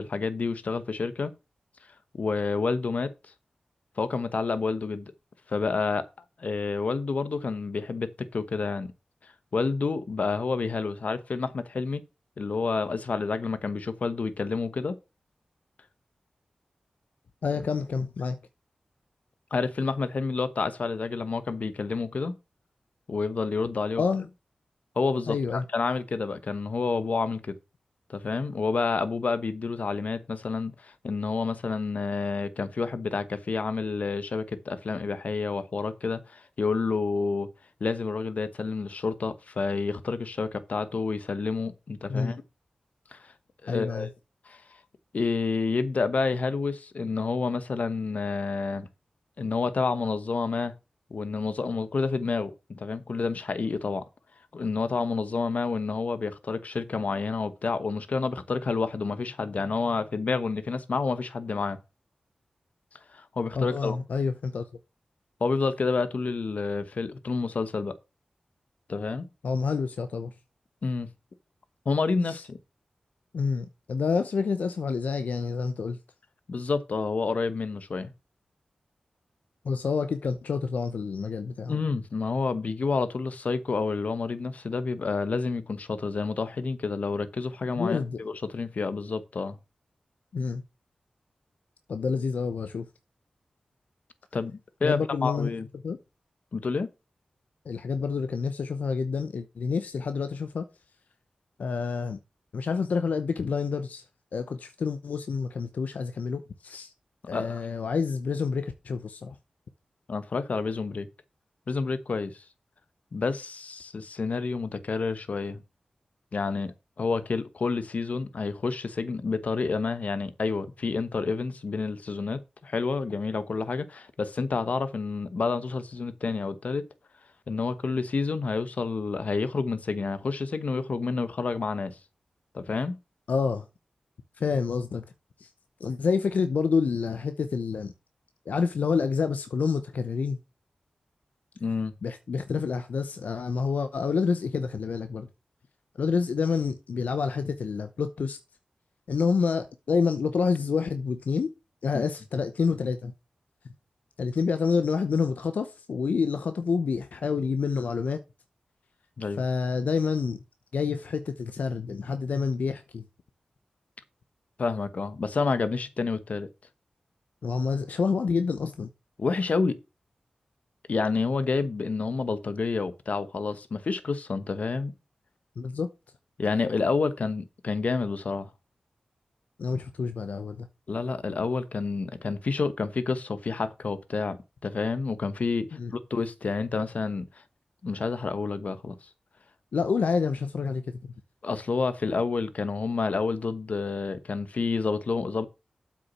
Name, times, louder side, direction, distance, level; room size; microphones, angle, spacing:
voice 1, 0.0-1.3 2.1-3.1 4.0-5.1 5.5-6.1 6.4-8.9 9.2-12.0 12.4-15.0 19.5-22.3 23.1-24.0 25.0-27.6 28.1-37.5 37.8-42.4 43.1-43.3 43.6-44.1 44.4-44.6 45.1-48.9 49.4-50.7 51.1-54.0 54.5-61.8 63.1-64.0 65.4-67.9 68.9-69.3 70.8-71.1 71.8-72.6 76.5-78.1 81.7-89.6 94.3-95.7 96.5-96.9 107.3-107.7 110.1-111.1 111.7-112.4 113.1-115.6 116.3-126.8 127.5-132.0 132.5-133.0 141.6-141.9 151.9-152.0 159.2-159.4 164.6-166.5 169.2-169.8 170.9-174.9 176.4-178.5 180.9-184.4 184.6-187.4 187.8-189.1 191.4-195.5, left 4 dB, 70° left, 1.1 m, -29 dB
voice 2, 17.4-18.4 24.0-24.3 25.3-25.6 42.1-42.4 43.7-44.1 63.6-64.6 69.4-70.3 72.3-72.4 73.3-76.0 79.6-81.8 87.8-88.2 90.3-90.6 91.9-92.9 94.8-95.5 95.8-96.0 97.7-100.6 101.6-102.2 102.5-104.0 104.3-106.9 107.3-109.3 133.3-133.7 134.4-135.0 135.4-135.5 135.8-137.9 138.5-140.4 142.0-145.3 146.0-148.4 149.1-151.5 151.8-153.1 154.2-158.2 159.4-160.4 160.7-163.0 167.4-168.9 175.6-175.9 179.6-180.7 185.7-185.9 189.7-191.0, left 5 dB, 85° left, 0.8 m, -28 dB
8.3 x 6.1 x 6.0 m
cardioid pair, 55°, 3 cm